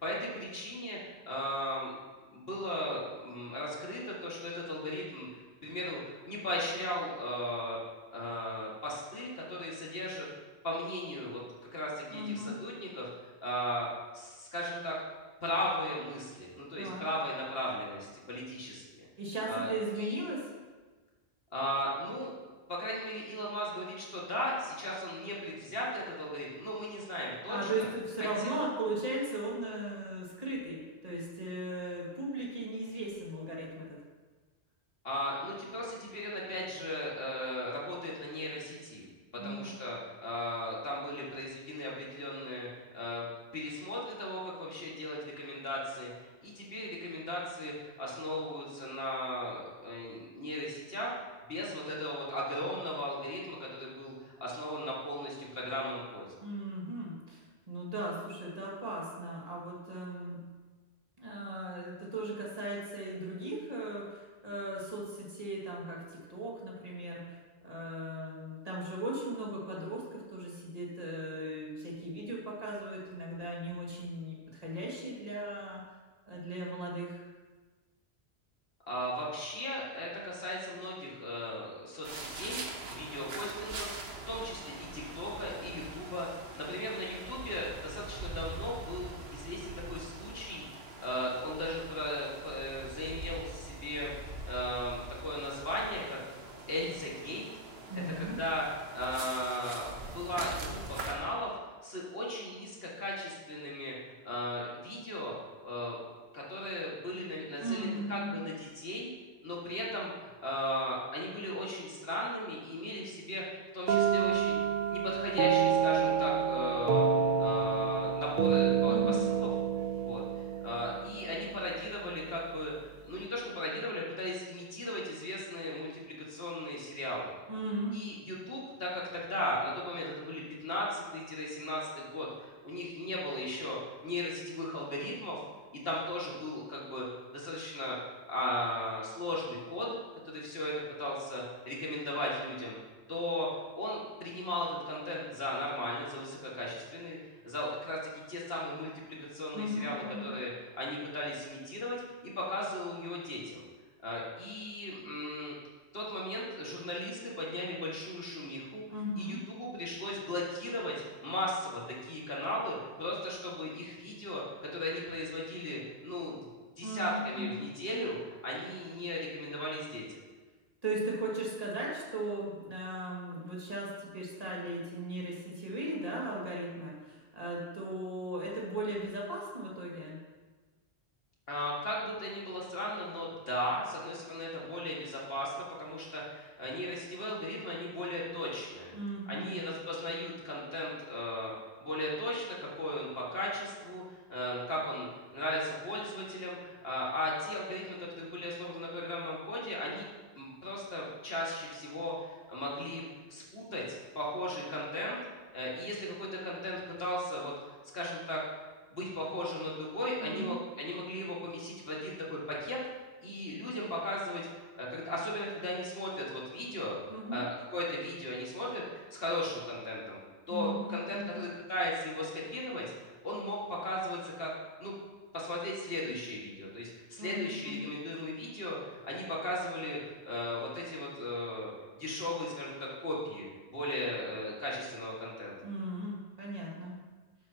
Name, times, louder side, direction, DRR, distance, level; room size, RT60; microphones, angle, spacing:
voice 1, 0.0-1.9 2.3-5.3 5.6-7.8 8.1-10.3 10.6-11.4 11.7-13.9 14.1-15.0 15.4-19.0 19.5-20.1 21.5-22.3 22.7-27.9 28.4-28.5 35.0-39.0 39.4-43.2 43.5-51.2 51.4-56.3 78.9-86.3 86.6-94.1 94.4-96.2 96.7-97.5 97.9-98.7 98.9-101.5 101.8-105.4 105.6-106.0 106.3-109.1 109.4-114.6 114.9-117.1 117.4-119.5 120.0-120.2 120.6-127.3 127.9-135.4 135.8-137.0 137.3-140.0 140.2-140.7 141.0-142.7 143.1-147.2 147.4-148.0 148.3-153.6 154.0-155.6 155.9-158.8 159.2-164.4 164.7-166.4 166.8-170.0 181.5-185.5 185.8-188.9 189.3-191.5 191.8-200.1 200.3-205.2 205.5-208.4 208.9-212.8 213.2-214.5 214.7-217.0 217.3-220.2 220.5-224.5 224.8-224.9 225.3-235.6, left 1 dB, 65° left, -4 dB, 2.3 m, -37 dB
voice 2, 12.1-12.6 16.8-17.1 19.2-20.5 27.5-34.0 39.3-39.8 56.4-60.4 61.2-75.8 76.3-77.3 97.9-98.4 107.6-108.5 118.9-119.3 127.5-128.0 149.5-150.3 158.9-159.4 166.8-167.7 170.8-180.2 188.9-189.6 210.2-210.6 217.1-217.4 220.5-221.4 227.2-227.9 235.6-237.0, right 1 dB, 35° right, -4 dB, 2.3 m, -37 dB
sound 1, 82.0-101.1, right 2 dB, 70° right, 1.3 m, -43 dB
sound 2, 113.9-121.6, right 7 dB, 55° right, 0.8 m, -28 dB
12.5 x 7.9 x 2.9 m, 1.3 s
omnidirectional pair, 1.1 m